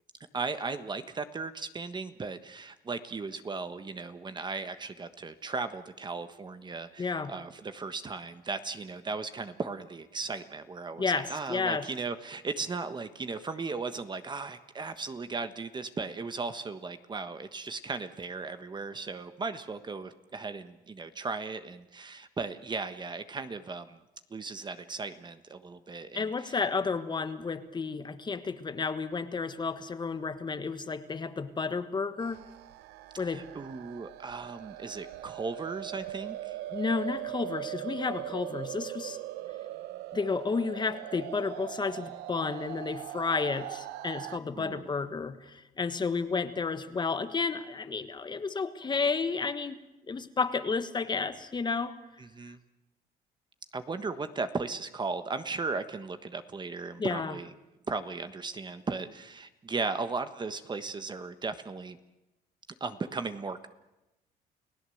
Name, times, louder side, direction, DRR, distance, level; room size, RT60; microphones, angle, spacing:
voice 1, 0.3-24.0 24.3-26.6 33.3-36.6 44.5-44.9 52.2-52.6 53.7-57.5 57.9-62.0 62.8-63.7, right 4 dB, 25° right, 10 dB, 1.4 m, -36 dB
voice 2, 7.0-7.3 11.0-11.9 26.1-32.4 33.2-33.4 36.7-39.2 40.1-49.8 50.1-52.0 57.0-57.3, left 4 dB, 25° left, 10 dB, 1.5 m, -31 dB
sound 1, 32.2-44.4, right 14 dB, 90° right, 0.8 m, -40 dB
29.5 x 17.0 x 7.9 m, 0.97 s
cardioid pair, 110°, 17 cm